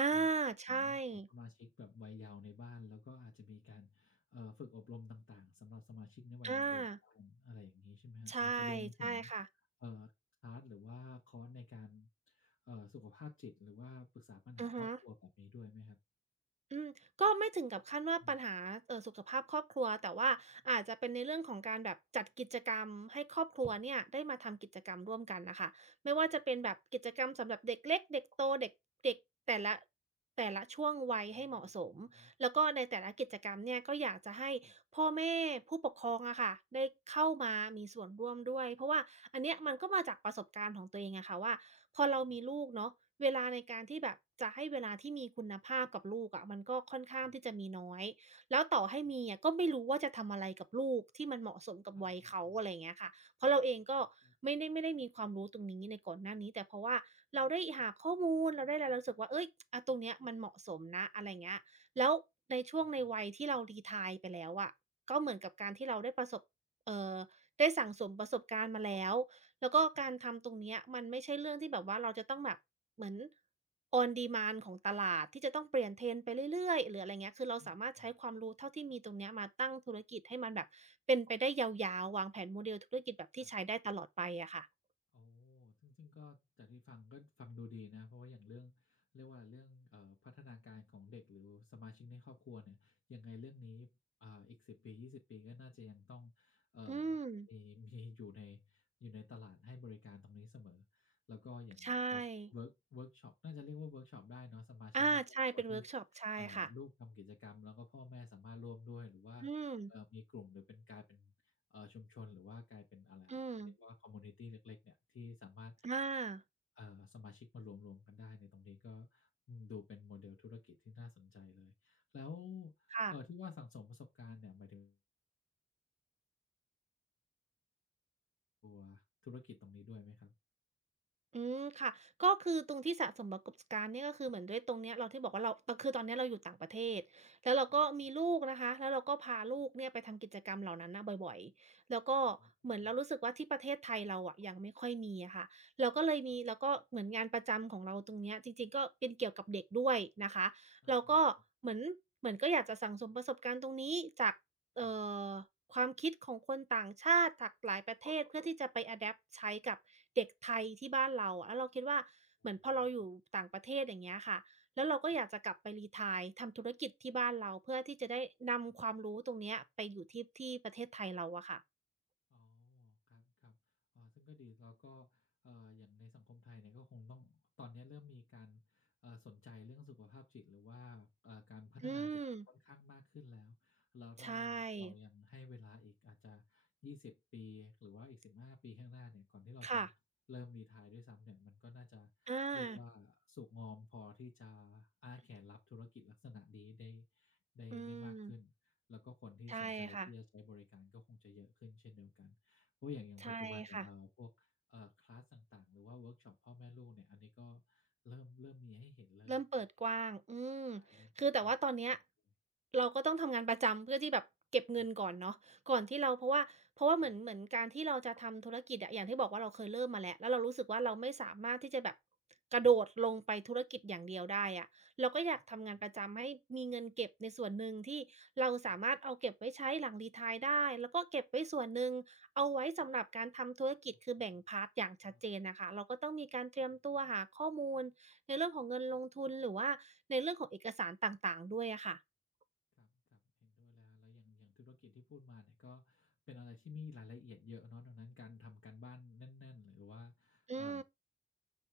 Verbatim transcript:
อา ใชของ ของ่ สมาชิกแบบวัยเยาว์ในบ้าน แล้วก็อาจจะมีการ เอ่อ ฝึกอบรมต่าง ๆ สำหรับสมาชิกในวัอยอื่น ๆ า บ้าง อะไรอย่างงี้ ใช่ไหมครับ? ใช่ อาจจะรวมใชถ่ึง ค่ะ เอ่อ คลาส หรือว่าคอร์สในการ เอ่อ สุขภาพจิต หรือว่าปรึกษาปัญหอาือฮครอบครัึ วแบบนี้ด้วยไหมครับ? อืม ก็ไม่ถึงกับขั้นว่าปัญหา เอ่อ สุขภาพครอบครัว แต่ว่าอาจจะเป็นในเรื่องของการแบบจัดกิจกรรมให้ครอบครัวเนี่ยได้มาทำกิจกรรมร่วมกันน่ะค่ะ ไม่ว่าจะเป็นแบบกิจกรรมสำหรับเด็กเล็ก เด็กโต เด็ก เด็กแต่ละ แต่ละช่วงวัยให้เหมาะสม แล้วก็ในแต่ละกิจกรรมเนี่ยก็อยากจะให้พ่อแม่ ผู้ปกครองอะค่ะได้เข้ามามีส่วนร่วมด้วย เพราะว่าอันเนี้ยมันก็มาจากประสบการณ์ของตัวเองอะค่ะว่า พอเรามีลูกเนาะ เวลาในการที่แบบจะให้เวลาที่มีคุณภาพกับลูกอะ มันก็ค่อนข้างที่จะมีน้อย แล้วต่อให้มีอะก็ไม่รู้ว่าจะทำอะไรกับลูกที่มันเหมาะสมกับวัยเขา อะไรอย่างเงี้ยค่ะ เพราะเราเองก็ไม่ได้ ไม่ได้มีความรู้ตรงนี้ในก่อนหน้านี้ แต่เพราะว่าเราได้หาข้อมูล เราได้อะไร เรารู้สึกว่า เฮ้ย อะ ตรงเนี้ยมันเหมาะสมนะ อะไรอย่างเงี้ย แล้วในช่วงในวัยที่เรา รีไทร์ ไปแล้วอะ ก็เหมือนกับการที่เราได้ประสบ เอ่อ ได้สั่งสมประสบการณ์มาแล้ว แล้วก็การทำตรงเนี้ยมันไม่ใช่เรื่องที่แบบว่าเราจะต้องแบบเหมือน on demand ของตลาดที่จะต้องเปลี่ยน trend ไปเรื่อย ๆ หรืออะไรเงี้ย คือเราสามารถใช้ความรู้เท่าที่มีตรงเนี้ยมาตั้งธุรกิจให้มันแบบเป็นไปได้ยาว ๆ วางแผน model ธุรกิจแบบที่ใช้ได้ตลอดไปอะค่ะ อ๋อ ซึ่ง ซึ่งก็จากที่ฟังก็ฟังดูดีนะ เพราะว่าอย่างเรื่อง เรียกว่าเรื่อง เอ่อ พัฒนาการของเด็ก หรือสมาชิกในครอบครัวเนี่ย ยังไงเรื่องนี้ อ่า อีก สิบ ปี ยี่สิบ ปีก็น่าจะยังต้อง เอ่อือ ม มี มีอยู่ใน อยู่ในตลาดให้บริการตรงนี้เสมอ แล้วก็อย่างใชการ่ เวิร์ก เวิร์กช็อป น่าจะเรียกว่าเวิร์กช็อปได้เนาะ สมาอชิกา ใชในครอบ่ เป็นเวครัวทิี่ ร์กช็อป ใช่เอ่อ ค่ะ ลูกทำกิจกรรม แล้วก็พ่อแม่สามารถร่วมด้วย หรือว่า อืม เอ่อ มีกลุ่ม หรือเป็น กลายเป็น เอ่อ ชุมชน หรือว่ากลายเป็นอะไร อืม เรียกว่า คอมมิวนิตีเล็ก ๆ เนี่ย ที่สามารถ อา เอ่อ สมาชิกมารวม ๆ กันได้ในตรงนี้ ก็ อืม ดูเป็น model ธุรกิจที่น่าสนใจเลย แล้ว ค่เอ่ะ อ ที่ว่าสั่งสมประสบการณ์เนี่ย หมายถึง ตัวธุรกิจตรงนี้ด้วยไหมครับ? อืม ค่ะ ก็คือตรงที่สะสมประกบ ส การณ์เนี่ย ก็คือเหมือนด้วยตรงเนี้ย เรา ที่บอกว่าเรา ต คือตอนเนี้ยเราอยู่ต่างประเทศ แล้วเราก็มีลูกนะคะ แล้วเราก็พาลูกเนี่ยไปทำกิจกรรมเหล่านั้นน่ะบ่อย ๆ แล้วก็เหมือนเรารู้สึกว่าที่ประเทศไทยเราอะยังไม่ค่อยมีอะค่ะ เราก็เลยมี แล้วก็เหมือนงานประจำของเราตรงเนี้ย จริง ๆ ก็เป็นเกี่ยวกับเด็กด้วยนะคะ อเราก็า เหมือน เหมือนก็อยากจะสั่งสมประสบการณ์ตรงนี้จาก เอ่อ ความคิดของคนต่างชาติจากหลายประเทศ เพื่อที่จะไป อะแดปต์ ใช้กับเด็กไทยที่บ้านเราอะ แล้วเราคิดว่า เหมือนพอเราอยู่ต่างประเทศ อย่างเงี้ยค่ะ แล้วเราก็อยากจะกลับไป รีไทร์ ทำธุรกิจที่บ้านเรา เพื่อที่จะได้นำความรู้ตรงเนี้ยไปอยู่ที่ ที่ประเทศไทยเราอะค่ะ อ๋อ ครับ ๆ อ๋อ ซึ่งก็ดี แล้วก็ เอ่อ อย่างในสังคมไทยเนี่ย ก็คงต้อง ตอนเนี้ยเริ่มมีการ เอ่อ สนใจเรื่องสุขภาพจิต หรือว่า เอ่อ การพัอืฒนาเด็กม ค่อนข้างมากขึ้นแล้ว แล้วใชถ้าเรา่ ยังให้เวลาอีกอาจจะ ยี่สิบ ปี หรือว่าอีก สิบห้า ปีข้างหน้าเนี่ย ก่อนที่เราคจะ่ะ เริ่ม รีไทร์ ด้วยซ้ำเนี่ย มันก็น่าจะ อเรียกวา ่า สุกงอมพอที่จะอ้าแขนรับธุรกิจลักษณะนี้ได้ ได้ อืได้มากขึ้ม น แล้วก็คนที่ใช่สนใจค่ที่ะ จะใช้บริการก็คงจะเยอะขึ้นเช่นเดียวกัน เพราะอย่าง อย่าใงชป่ัจจุบันเนคี่่ย เอ่ะ อ พวก เอ่อ คลาสต่าง ๆ หรือว่าเวิร์กช็อปพ่อแม่ลูกเนี่ย อันนี้ก็เริ่ม เริ่มมีให้เห็น เริเ่ริ่ม มเปิดกว้าง อืม ใช่ เริ่มคเปืิดกวอแต่ว่่าาง ตอนเนี้ย เราก็ต้องทำงานประจำเพื่อที่แบบเก็บเงินก่อนเนาะ ก่อนที่เรา เพราะว่า เพราะว่าเหมือน เหมือนการที่เราจะทำธุรกิจอะ อย่างที่บอกว่าเราเคยเริ่มมาแล้ว แล้วเรารู้สึกว่าเราไม่สามารถที่จะแบบกระโดดลงไปธุรกิจอย่างเดียวได้อะ เราก็อยากทำงานประจำให้มีเงินเก็บในส่วนหนึ่งที่เราสามารถเอาเก็บไว้ใช้หลัง รีไทร์ ได้ แล้วก็เก็บไว้ส่วนหนึ่งเอาไว้สำหรับการทำธุรกิจ คือแบ่ง พาร์ต อย่างชัดเจนน่ะค่ะ เราก็ต้องมีการเตรียมตัวหาข้อมูลในเรื่องของเงินลงทุน หรือว่าในเรื่องของเอกสารต่าง ๆ ด้วยอะค่ะ ครับ ๆ เห็นด้วยเลยครับ แล้วอย่าง อย่างธุรกิจที่พูดมาเนี่ย ก็เป็นอะไรที่มีรายละเอียดเยอะเนาะ ดังนั้นการทำการบ้านแน่น ๆ หรือว่า อืเอ่อ ม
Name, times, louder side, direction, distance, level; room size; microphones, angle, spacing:
voice 1, 0.0-1.3 6.4-7.0 8.3-9.5 14.6-15.0 16.7-16.9 17.2-28.7 29.0-29.2 29.5-29.8 30.4-42.9 43.2-54.1 54.4-61.6 62.0-62.2 62.5-64.7 65.1-66.4 66.9-67.3 67.6-72.6 73.0-73.3 73.9-84.7 96.9-97.5 101.8-102.5 104.9-106.7 109.4-109.9 113.3-113.7 115.8-116.4 122.9-123.1 131.3-133.4 133.7-142.4 142.6-152.0 152.2-154.4 154.8-155.4 155.7-159.8 160.2-162.1 162.4-164.4 164.8-171.6 181.8-182.4 184.2-184.9 189.6-189.9 192.3-192.8 197.7-198.3 199.5-200.1 203.3-203.8 209.3-212.0 212.7-214.2 214.5-221.9 222.5-242.0 250.5-250.8, right 4 dB, 35° right, 0.4 m, -37 dB
voice 2, 0.7-9.3 9.8-10.1 10.4-16.0 18.2-18.4 31.4-32.3 34.6-34.7 47.2-47.3 51.9-52.5 54.2-54.3 77.6-78.1 83.4-83.5 85.1-93.9 94.2-97.2 97.5-102.2 102.5-105.2 105.5-116.0 116.8-125.0 128.6-130.3 142.6-143.0 150.8-151.0 154.8-154.9 162.5-162.6 172.3-173.6 173.9-177.3 177.6-182.2 182.5-189.9 190.3-209.3 210.7-211.1 211.4-211.5 235.1-235.2 242.8-250.8, left 5 dB, 80° left, 0.7 m, -53 dB
5.5 x 2.1 x 4.4 m
wide cardioid pair, 45°, 21 cm